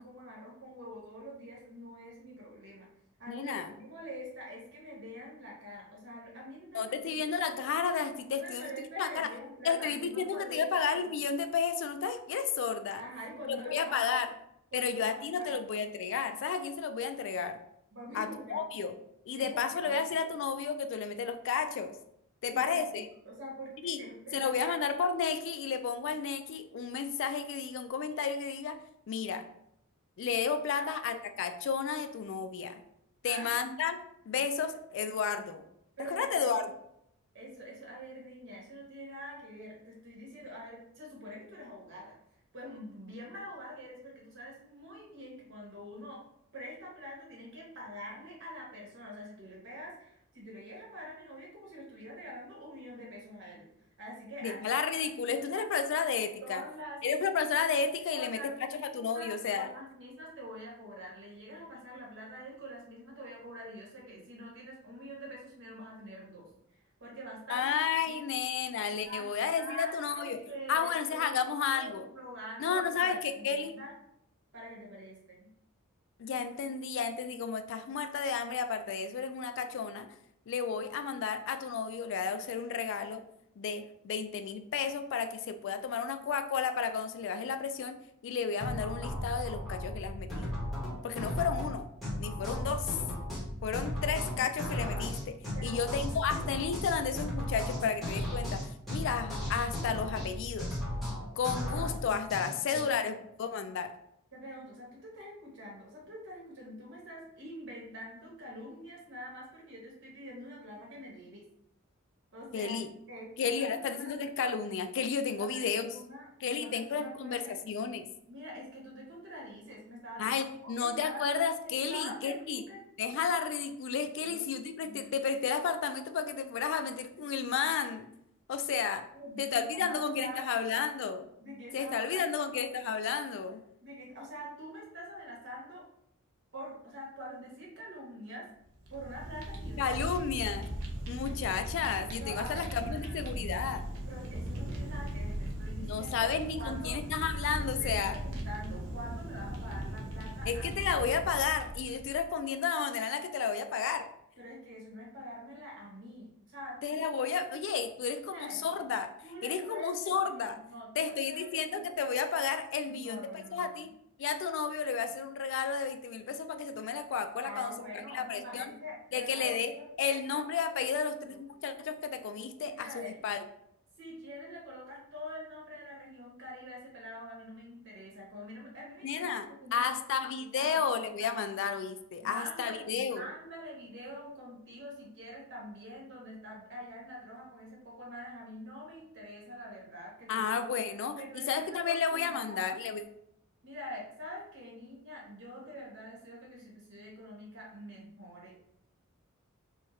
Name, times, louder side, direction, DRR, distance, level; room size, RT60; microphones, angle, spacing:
voice 1, 0.0-2.9 3.2-7.1 8.1-10.7 10.9-11.0 13.0-14.3 14.7-15.6 17.9-18.6 19.3-20.0 22.4-24.7 30.7-30.9 33.2-33.5 36.0-36.7 37.3-42.2 42.5-46.2 46.5-53.6 54.0-54.6 55.0-55.6 56.4-57.4 58.1-66.4 66.7-67.8 68.1-68.2 69.1-69.2 69.5-71.4 71.7-73.9 74.5-75.5 95.5-95.8 102.5-103.1 104.3-111.4 112.3-112.8 113.1-114.1 115.4-117.7 118.3-120.5 120.8-121.2 121.6-122.8 124.2-124.4 124.8-125.2 129.1-130.8 131.4-132.9 133.8-135.8 136.5-138.4 138.9-140.0 142.2-143.7 144.0-146.3 146.6-147.0 147.6-150.9 154.4-156.9 157.4-157.6 158.2-158.6 159.2-161.8 162.9-163.8 167.4-170.4 170.7-171.4 172.7-173.2 174.0-180.0 180.4-181.4 182.2-190.5 191.1-192.8 193.6-198.5, equal, 60° right, -2 dB, 1.2 m, -45 dB
voice 2, 3.3-3.7 6.7-8.6 9.0-9.3 9.6-13.0 13.5-14.3 14.7-17.6 18.1-18.9 19.3-21.9 22.4-23.0 23.8-24.0 24.3-28.8 29.1-29.4 30.2-32.8 33.2-34.0 34.3-35.6 36.1-36.7 54.4-56.6 57.0-58.4 58.8-59.7 67.5-70.4 70.7-72.1 72.6-73.8 76.2-80.1 80.5-83.2 83.6-90.5 91.0-91.9 92.2-92.9 93.6-95.4 95.6-100.7 101.4-103.9 112.5-112.9 113.4-115.9 116.4-118.1 120.2-122.6 123.0-128.1 128.5-129.1 129.4-131.3 131.7-133.6 139.8-140.7 141.1-143.8 145.8-148.2 150.5-154.1 156.8-159.1 159.4-160.6 161.0-163.9 164.2-167.7 168.1-168.7 169.1-169.7 170.0-173.4 179.0-183.2 190.3-193.0, left 6 dB, 60° left, 9 dB, 0.3 m, -32 dB
sound 1, 88.6-102.9, left 1 dB, ahead, 1.1 m, -36 dB
Fire, 138.7-152.3, right 1 dB, 85° right, 0.8 m, -38 dB
4.3 x 2.3 x 3.1 m, 0.76 s
head